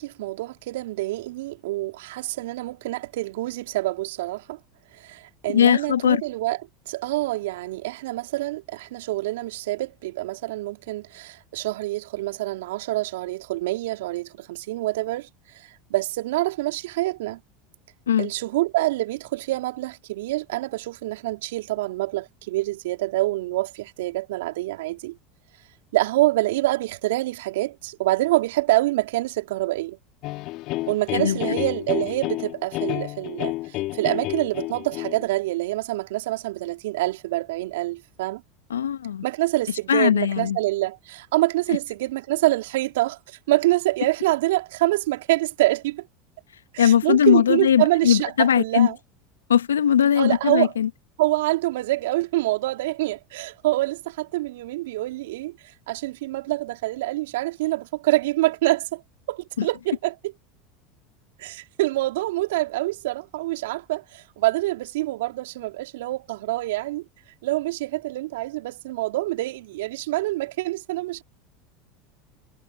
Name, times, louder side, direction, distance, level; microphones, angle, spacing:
voice 1, 0.0-4.6 5.0-6.6 6.9-15.3 15.5-17.4 18.2-25.1 25.9-30.0 30.9-38.4 39.2-46.0 46.7-48.9 50.2-50.7 51.2-55.5 55.9-59.0 59.3-60.1 61.4-67.0 67.4-71.2, right 18 dB, 70° right, 3.4 m, -26 dB
voice 2, 5.5-6.2 18.1-18.3 31.1-31.6 38.7-39.2 39.9-40.6 46.8-48.9 49.5-50.9 59.6-59.7, left 9 dB, 85° left, 1.0 m, -20 dB
sound 1, 30.2-35.3, left 19 dB, 55° left, 2.6 m, -30 dB
hypercardioid pair, 80°, 0 cm